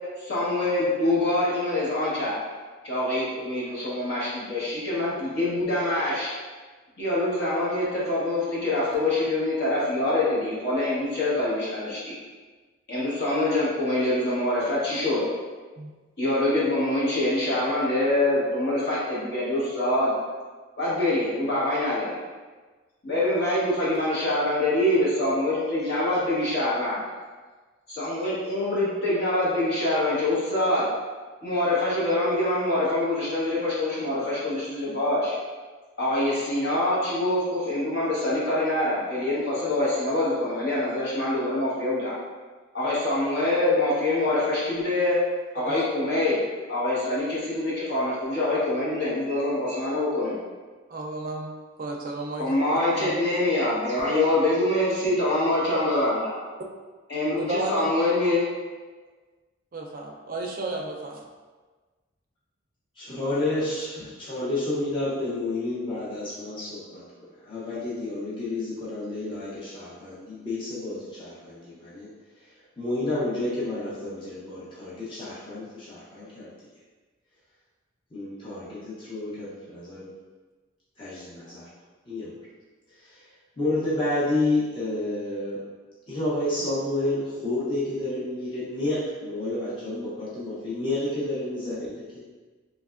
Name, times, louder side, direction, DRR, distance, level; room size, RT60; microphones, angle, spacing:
voice 1, 0.2-2.4 2.8-6.3 7.0-12.1 12.9-15.2 16.2-20.1 20.8-22.2 23.0-27.0 27.9-30.8 31.4-35.3 36.0-42.1 42.7-45.1 45.5-46.4 46.7-50.4 52.4-56.4 57.1-58.4, left 1 dB, 55° left, -8 dB, 1.1 m, -25 dB
voice 2, 50.9-51.5 51.8-52.4 53.0-53.1 57.4-57.9 59.7-61.2, right 2 dB, 45° right, 0 dB, 0.4 m, -32 dB
voice 3, 63.0-67.0 67.4-72.1 72.8-76.5 78.1-80.1 81.0-81.7 82.1-82.3 83.6-85.6 86.1-91.9, left 2 dB, 25° left, -10 dB, 0.7 m, -30 dB
3.3 x 3.2 x 2.4 m, 1.4 s
head